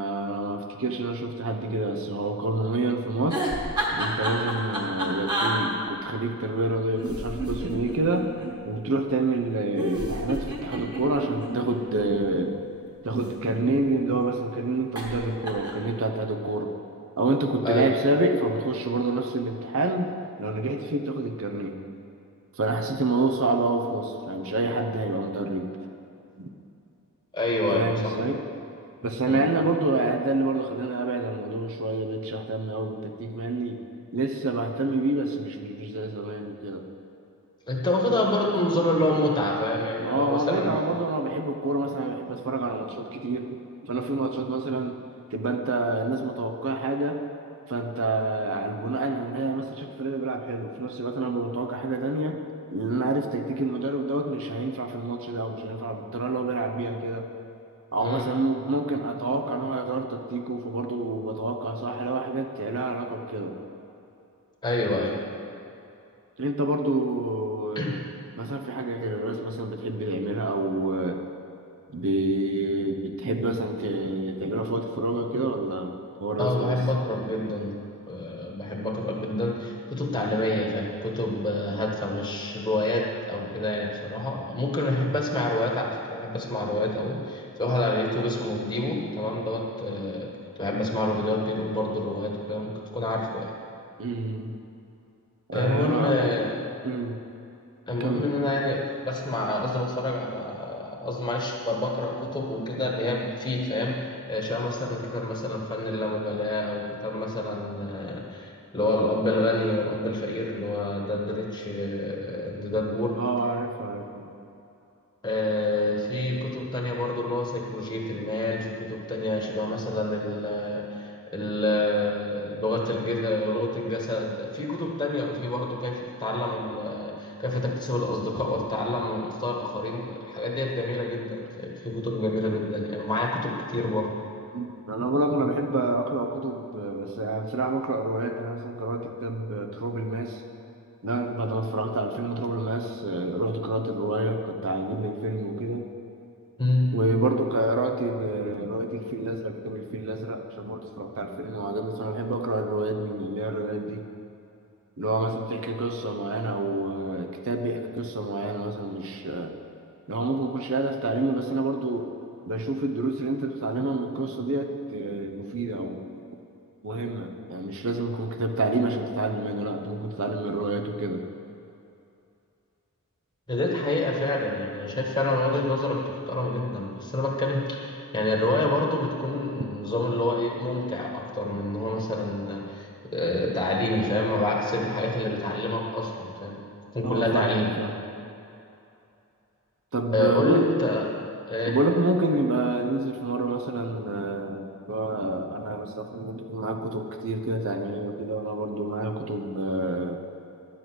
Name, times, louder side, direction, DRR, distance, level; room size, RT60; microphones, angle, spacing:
voice 1, 0.0-3.5 3.9-8.3 8.6-12.6 13.0-16.7 17.2-20.1 20.4-21.8 22.6-25.7 26.4-26.5 27.7-28.4 29.0-33.8 34.1-36.9 40.0-45.0 45.3-47.2 47.7-52.4 52.7-57.3 57.9-63.6 66.4-68.0 68.4-71.2 71.9-75.9 76.2-76.8 80.1-80.4 85.0-85.1 87.1-87.2 94.0-94.5 95.5-96.1 96.8-97.2 98.0-98.3 113.2-114.3 134.5-140.4 141.0-145.9 146.9-154.0 155.0-159.5 160.1-162.1 162.5-166.1 166.8-171.2 187.0-187.9 189.9-190.7 191.6-200.2, right 2 dB, 65° right, 5 dB, 0.9 m, -28 dB
sound 1, 3.2-5.5 7.0-8.5 9.8-12.1 12.9-13.9 15.0-15.2 15.4-15.9, right 1 dB, 20° right, 1.6 m, -30 dB
voice 2, 27.3-28.1 29.3-29.4 37.7-40.7 58.0-58.2 64.6-65.2 67.7-68.0 76.4-77.7 78.1-90.3 90.6-93.5 95.5-96.5 97.9-113.1 115.2-134.1 146.6-146.9 173.5-186.6 186.9-187.7 190.1-191.0 191.5-191.7, left 1 dB, 20° left, -1 dB, 1.4 m, -27 dB
11.0 x 7.6 x 6.1 m, 2.7 s
head